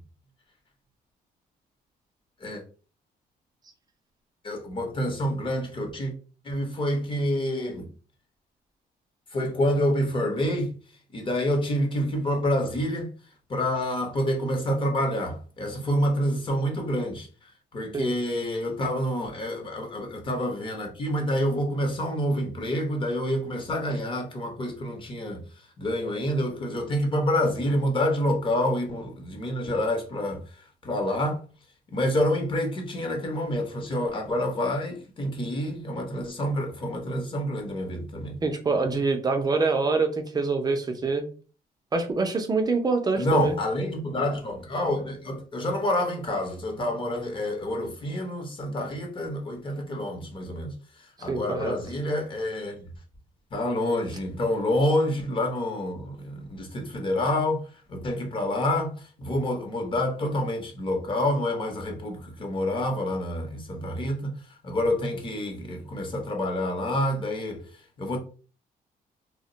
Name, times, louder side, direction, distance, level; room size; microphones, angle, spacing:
voice 1, 4.4-6.1 6.4-7.9 9.3-10.7 11.1-13.1 13.5-31.4 31.9-38.4 43.2-52.9 53.5-68.2, left 1 dB, 30° left, 0.8 m, -28 dB
voice 2, 38.4-41.3 41.9-43.6 51.3-51.8, right 3 dB, 25° right, 0.5 m, -25 dB
2.3 x 2.1 x 3.8 m
cardioid pair, 135°, 16 cm